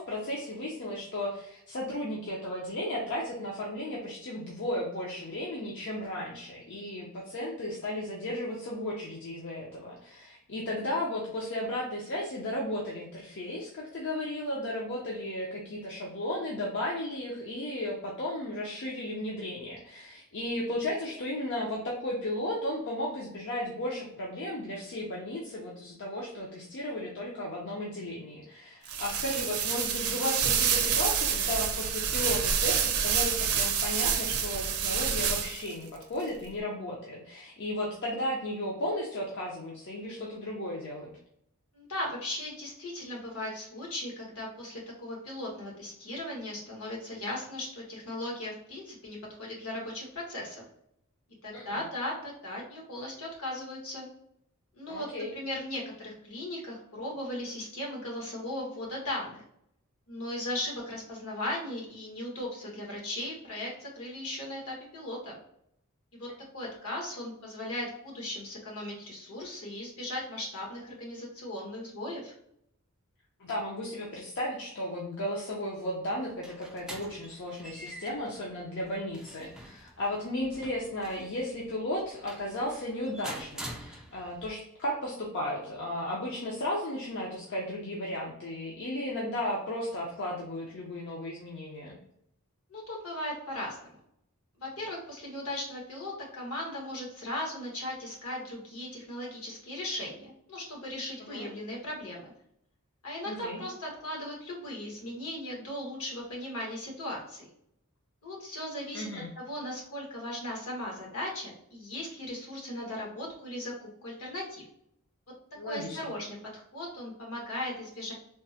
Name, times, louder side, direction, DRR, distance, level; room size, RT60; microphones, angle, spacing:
voice 1, 0.0-41.1 51.5-51.8 54.9-55.3 73.4-92.0 101.3-101.5 103.3-103.6 108.9-109.3 115.5-116.0, left 1 dB, 55° left, -3 dB, 0.6 m, -35 dB
sound 1, 28.9-35.7, right 7 dB, 70° right, 0.5 m, -28 dB
voice 2, 41.7-50.6 51.4-54.1 54.7-59.4 60.1-65.4 66.1-72.3 92.7-93.8 94.6-102.3 103.0-107.5 108.2-109.1 109.4-114.6 115.6-118.1, left 1 dB, 75° left, -2 dB, 1.2 m, -37 dB
sound 2, 76.1-84.5, right 1 dB, 5° right, 0.3 m, -47 dB
3.4 x 2.0 x 2.7 m, 0.72 s
head